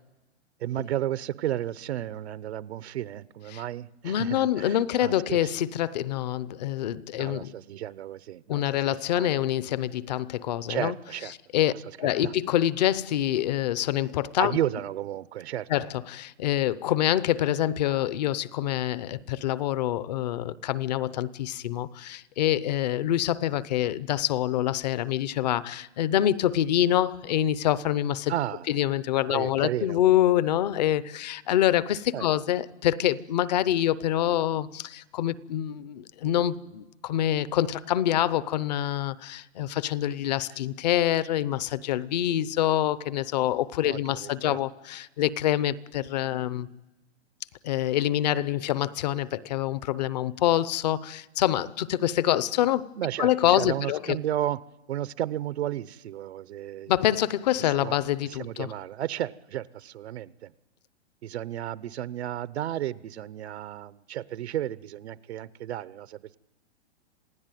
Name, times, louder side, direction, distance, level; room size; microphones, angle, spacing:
voice 1, 0.6-5.5 7.2-8.6 9.1-9.4 10.7-11.3 12.2-12.4 14.4-15.7 28.3-28.7 29.3-30.0 32.1-32.3 43.8-44.6 53.0-54.6 54.9-56.9 57.6-58.0 58.2-60.5 61.2-66.4, right 12 dB, 70° right, 0.8 m, -33 dB
voice 2, 4.0-7.5 8.5-11.0 11.5-11.7 12.0-14.5 15.7-28.3 28.7-46.7 47.6-52.9 53.2-54.2 56.9-58.7, left 12 dB, 40° left, 0.7 m, -26 dB
27.0 x 16.0 x 9.1 m
hypercardioid pair, 160°, 34 cm